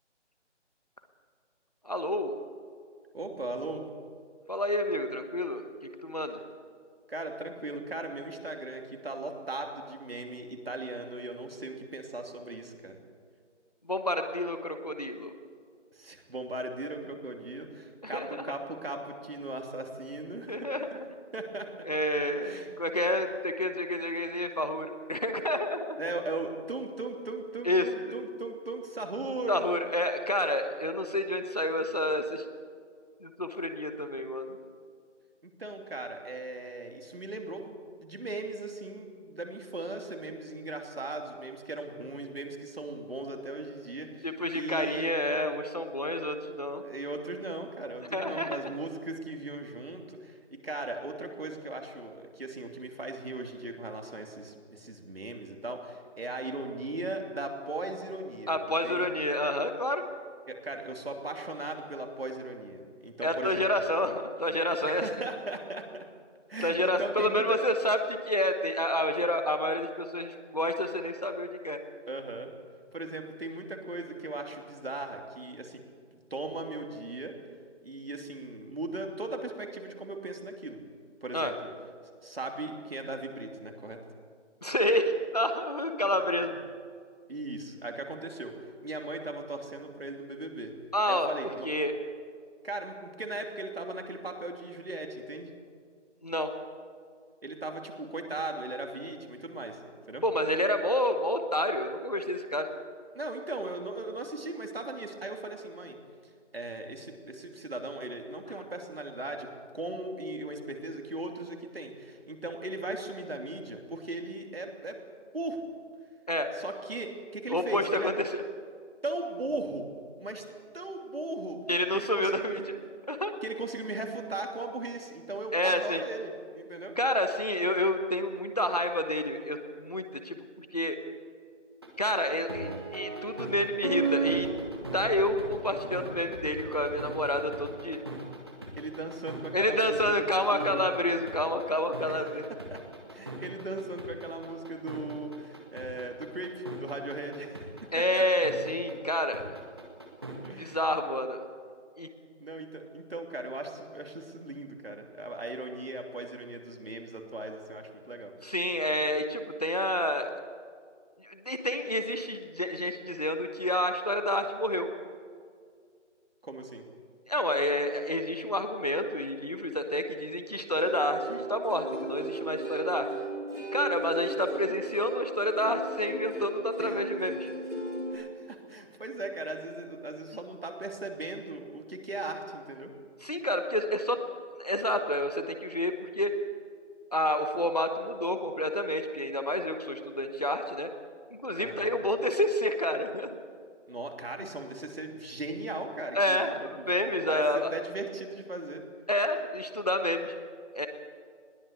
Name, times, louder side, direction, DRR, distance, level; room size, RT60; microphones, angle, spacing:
voice 1, 1.8-2.3 4.5-5.6 6.0-6.4 13.9-15.3 18.0-18.3 20.5-21.0 21.9-26.0 27.6-28.2 29.5-32.4 33.2-34.6 44.2-46.8 48.1-48.6 58.5-60.0 63.2-65.0 66.6-71.8 81.3-81.5 84.6-86.5 90.9-91.3 91.6-91.9 96.2-96.5 100.2-102.7 116.3-116.5 117.5-118.4 121.7-122.6 123.1-123.3 125.5-126.0 127.0-131.0 132.0-134.5 134.9-138.0 139.5-142.4 147.9-149.4 150.6-151.4 152.0-152.1 158.4-160.3 161.2-164.9 167.3-173.1 173.7-177.5 183.2-184.2 184.6-186.3 187.1-190.9 191.4-193.3 196.1-197.7 199.1-200.3 200.7-200.9, left 1 dB, 35° left, 7 dB, 1.1 m, -29 dB
voice 2, 3.1-3.9 7.1-13.0 15.9-20.7 21.3-21.7 22.4-22.7 26.0-29.6 35.4-37.6 38.0-45.1 46.8-58.5 58.8-59.1 60.5-63.7 64.8-66.0 66.5-67.6 72.1-72.5 72.9-75.8 76.3-77.3 77.8-80.8 81.2-81.7 82.2-84.0 86.4-86.5 87.3-90.7 91.1-91.7 92.6-95.5 97.4-99.8 100.1-100.2 103.1-106.0 106.5-109.5 109.7-115.0 115.3-115.6 116.5-118.1 119.0-119.8 120.2-120.4 120.7-121.6 121.9-122.7 123.4-126.9 138.7-140.2 140.5-140.9 142.0-142.8 143.1-147.9 148.1-148.5 150.4-150.8 152.4-158.3 166.4-166.9 176.8-177.0 178.1-182.9 191.5-191.8 193.9-196.7 196.9-198.8, right 2 dB, 55° right, 3 dB, 3.0 m, -38 dB
sound 1, 131.8-150.5, right 4 dB, 20° right, 1.7 m, -36 dB
sound 2, 134.0-139.2, left 2 dB, 60° left, 2.4 m, -45 dB
Plucked string instrument, 170.7-178.1, right 1 dB, 5° right, 1.6 m, -36 dB
21.0 x 16.0 x 8.3 m, 2.1 s
figure-of-eight pair, 175°, 36 cm